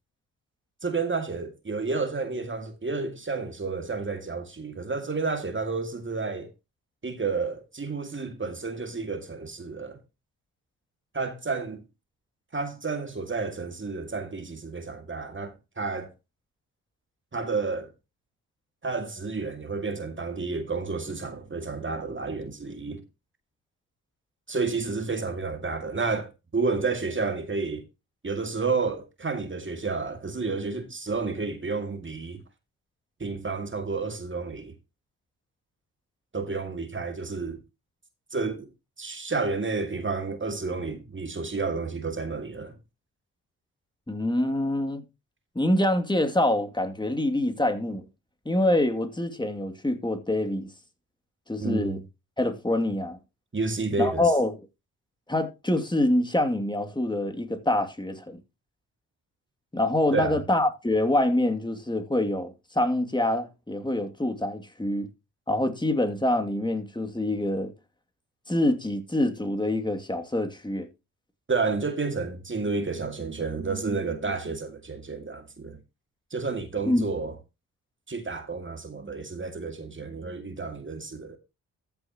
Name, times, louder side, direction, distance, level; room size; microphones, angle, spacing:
voice 1, 0.8-6.5 7.0-10.0 11.1-11.8 12.5-16.1 17.3-17.9 18.8-23.0 24.5-27.8 28.2-32.4 33.2-34.7 36.3-37.6 38.3-38.7 39.0-42.8 51.6-52.0 53.5-54.3 60.1-60.4 71.5-75.8 76.3-77.3 78.1-81.4, right 4 dB, 30° right, 2.2 m, -30 dB
voice 2, 44.1-45.0 45.5-48.0 48.5-50.7 51.5-52.0 52.4-53.2 54.0-54.5 55.3-58.4 59.7-65.1 65.5-67.7 68.5-70.9 76.9-77.1, left 1 dB, 10° left, 2.5 m, -25 dB
14.5 x 7.0 x 3.0 m
hypercardioid pair, 45°, 39 cm